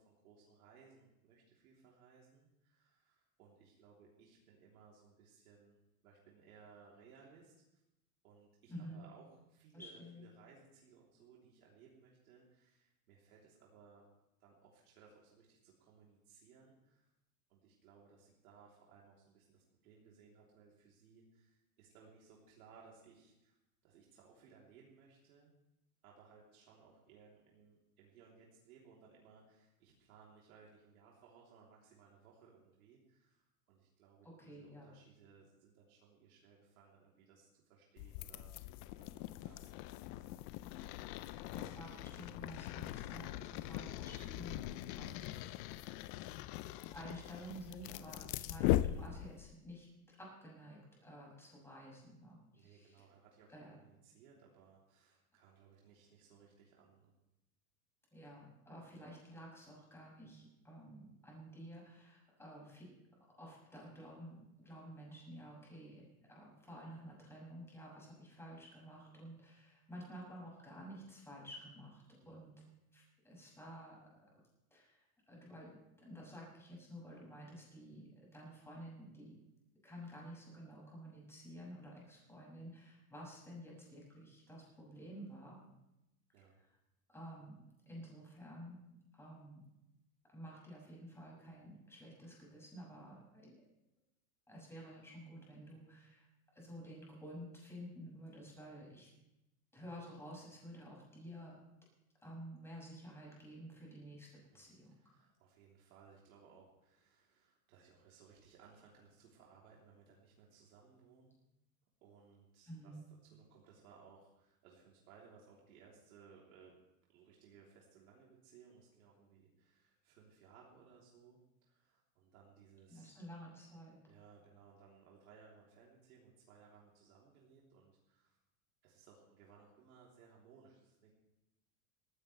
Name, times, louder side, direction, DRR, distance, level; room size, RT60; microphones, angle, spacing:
voice 1, 0.0-5.8 6.0-7.8 8.2-14.0 14.4-17.1 17.5-23.6 23.8-25.5 26.0-40.2 44.7-45.0 52.5-57.1 72.2-72.4 86.3-86.6 104.5-111.4 112.0-113.0 113.2-116.8 117.1-123.1 124.0-128.4 128.8-131.1, right 6 dB, 80° right, -3 dB, 3.5 m, -63 dB
voice 2, 8.7-9.0 9.7-10.3 34.2-35.0 41.2-45.3 45.8-46.3 46.9-49.9 50.2-53.0 53.5-53.8 58.1-62.9 63.4-66.0 66.3-72.5 72.9-74.0 74.3-74.4 74.7-79.3 79.8-85.6 87.1-88.8 89.1-89.6 90.3-93.6 94.5-96.3 96.5-99.1 99.7-101.6 102.2-104.3 104.5-104.9 112.7-113.0 122.9-124.0, equal, 5° left, -4 dB, 6.6 m, -52 dB
sound 1, 38.0-49.5, left 14 dB, 40° left, 0.5 m, -40 dB
19.0 x 16.0 x 3.3 m, 0.90 s
supercardioid pair, 150°, 42 cm